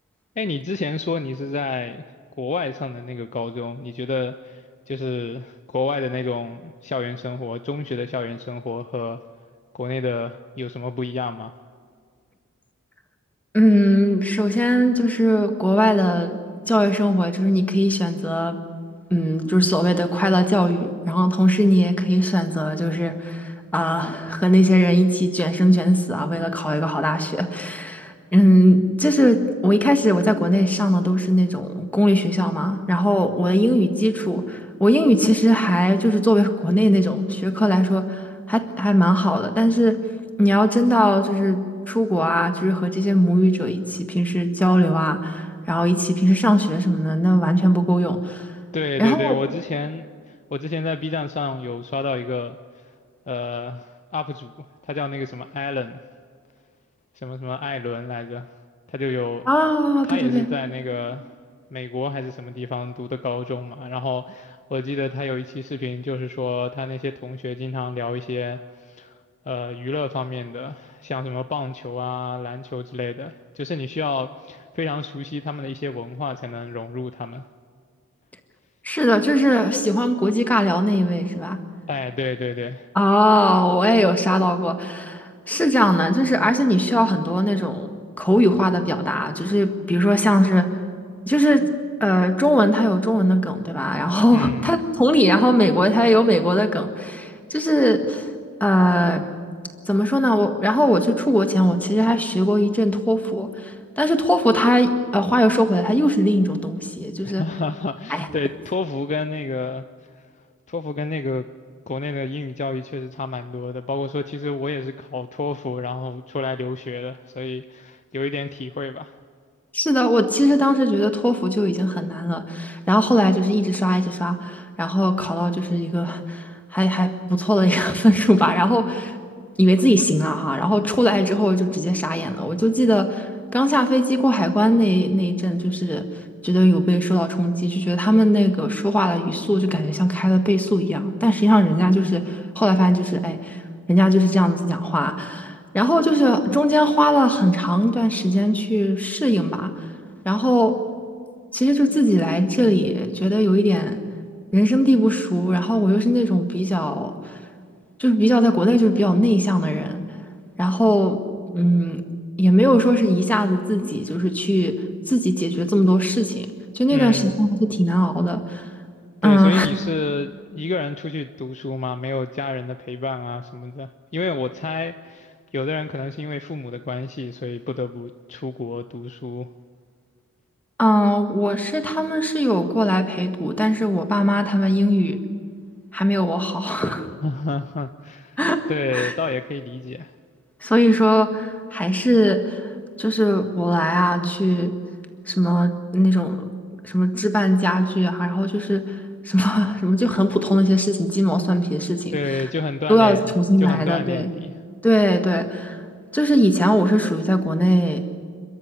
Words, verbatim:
哎，你之前说你是在国外上的那个高中，你觉得就是国外的那种校园生活，中学的校园生活和国内的有什么不一样吗？嗯，首先就是国外的教育生活，就是你可以选择，嗯，就是所谓的快乐教育，然后同时你也可以选择，就是，啊、和那些人一起卷生卷死啊，为了考一个好大学。嗯，就是我一开始我在国内上的都是那种公立学校嘛，然后我的英语基础，我英语其实还就是作为国内那种学科来说，还还蛮好的，但是你要真到就是出国啊，就是和这些母语者一起平时交流啊，然后一起平时上学什么的，那完全不够用。然后，对对对，我之前我之前在 B 站上有刷到一个呃 U P 主，他叫那个什么 Allen，什么什么艾伦来着，他就有，啊，对对对，他也是在那个美国还是什么地方读的高中嘛，然后我记得他有一期视频，就是说他那些同学经常聊一些呃娱乐方面的，像什么棒球啊、篮球之类的，就是你需要非常熟悉他们的一些文化才能融入他们。是的，就是喜欢国际尬聊那一位是吧？哎，对对对，哦，我也有刷到过，是这样的，就是而且你需要很多那种口语化的表达，就是比如说像是，就是呃中文它有中文的梗对吧？然后它嗯。同理，然后美国它也有美国的梗，就是呃怎么说呢？我然后我去出国前，我其实还学过一阵托福，但是托福它呃话又说回来，它又是另一种东西，就是哎呀。对，托福跟那个托福跟那个国内的英语教育确实差蛮多的，包括说其实我也是考托福，然后出来留学的，所以有一点体会吧。是的，我其实当时觉得托福就已经很难了，然后后来就是一直刷，一直刷，然后考到就是一个还还不错的一个分数吧，然后以为自己行了哈，然后出来之后就直接傻眼了。我就记得刚下飞机过海关那那一阵，就是觉得有被受到冲击，就觉得他们那个说话的语速就感觉像开了倍速一样，但实际上人家就是后来发现就是哎，人家就是这样子讲话。然后就是中间花了很长一段时间去适应吧，然后其实就自己来这里，觉得有一点人生地不熟，然后我又是那种比较，就是比较在国内就是比较内向的人，然后嗯，也没有说是一下子自己就是去自己解决这么多事情，就那段时间还嗯，是挺难熬的，对，所嗯。以你是一个人出去读书吗？没有家人的陪伴啊什么的？因为我猜有的人可能是因为父母的关系，所以不得不出国读书。嗯，我是他们是有过来陪读，但是我爸妈他们英语还没有我好，对，倒也可以理解。所以说还是就是我来啊，去什么那种什么置办家具啊，然后就是什么什么就很普通的一些事情，鸡毛蒜皮的事情对，就很锻都要重炼，新来的，就很锻炼对你。对对，就是以前我是属于在国内。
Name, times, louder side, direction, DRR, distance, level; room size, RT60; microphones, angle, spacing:
voice 1, 0.4-2.0 2.4-9.2 9.7-11.5 48.7-52.6 53.3-54.5 54.8-56.0 57.2-58.5 58.9-59.4 60.0-61.3 61.7-69.2 69.5-77.4 81.9-82.9 94.3-94.7 107.2-109.9 110.1-110.2 110.7-111.5 111.9-119.1 166.9-167.4 169.2-179.5 187.2-188.4 188.7-190.1 202.1-203.3 203.6-204.5, left 3 dB, 35° left, 11 dB, 0.5 m, -28 dB
voice 2, 13.5-16.4 16.7-18.6 19.1-40.0 40.4-48.5 49.0-49.3 59.5-60.4 78.8-81.6 82.9-87.9 88.2-90.7 91.3-91.7 92.0-98.3 98.6-99.3 99.9-107.4 108.1-108.3 119.7-129.2 129.6-136.1 136.4-143.6 143.9-149.7 150.2-150.8 151.5-154.0 154.5-157.4 158.0-160.0 160.6-161.2 161.5-162.0 162.4-166.5 166.7-168.7 169.2-169.7 180.8-185.2 185.9-187.1 188.4-189.1 190.6-192.7 193.0-194.8 195.3-202.2 202.9-204.3 204.8-205.8 206.1-208.1, equal, 5° left, 6 dB, 1.7 m, -19 dB
29.5 x 14.0 x 9.8 m, 2.1 s
head